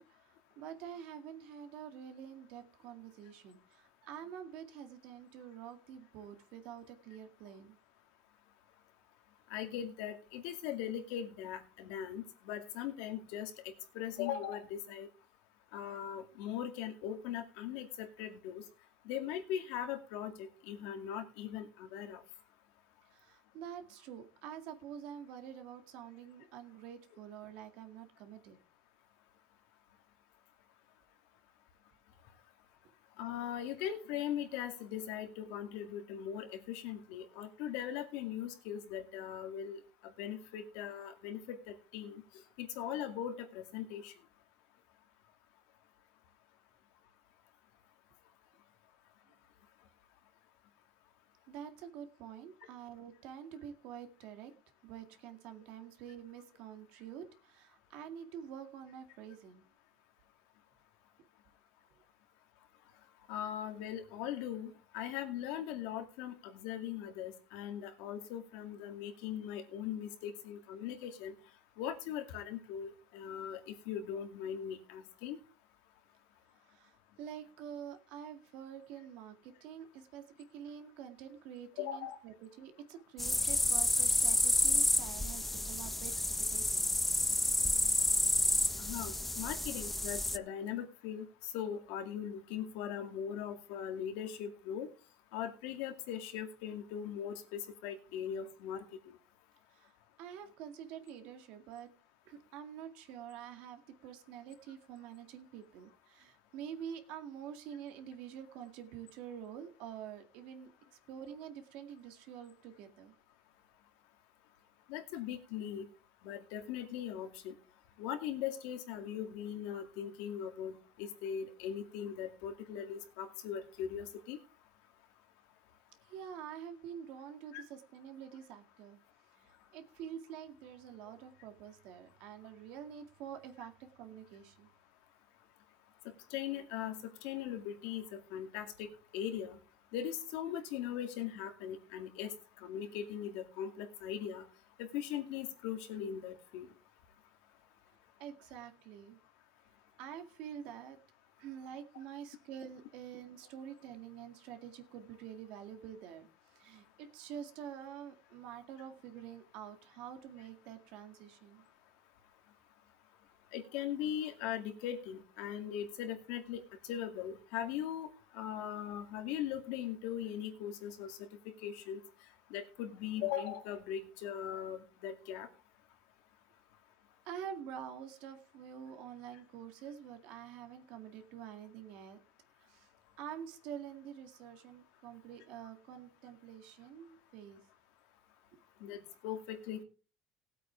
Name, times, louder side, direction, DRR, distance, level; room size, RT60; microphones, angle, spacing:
voice 1, 0.0-7.8 23.1-28.6 51.5-54.5 54.8-59.7 76.6-86.8 99.7-99.9 100.2-101.9 102.3-113.1 126.0-129.0 129.4-134.7 148.2-149.2 150.0-151.0 151.4-161.7 177.2-182.2 182.6-182.9 183.2-187.6, right 9 dB, 70° right, 7 dB, 2.1 m, -47 dB
voice 2, 9.5-13.5 13.9-15.1 15.7-18.6 19.1-22.2 33.2-42.2 42.6-44.1 63.3-71.3 71.8-73.6 73.9-75.4 81.8-82.2 88.8-94.9 95.3-98.8 114.9-115.9 116.2-117.5 118.0-124.4 127.5-127.6 136.3-139.6 139.9-142.3 142.6-144.5 144.8-146.7 163.5-168.1 168.3-171.2 171.6-172.0 172.5-175.5 188.8-189.0 189.2-189.8, left 9 dB, 85° left, 6 dB, 2.3 m, -40 dB
Louka cvrcci-Meadow with crickets, 83.2-90.4, left 1 dB, 5° left, 0.5 m, -30 dB
19.5 x 8.4 x 3.4 m, 0.33 s
cardioid pair, 150°, 2 cm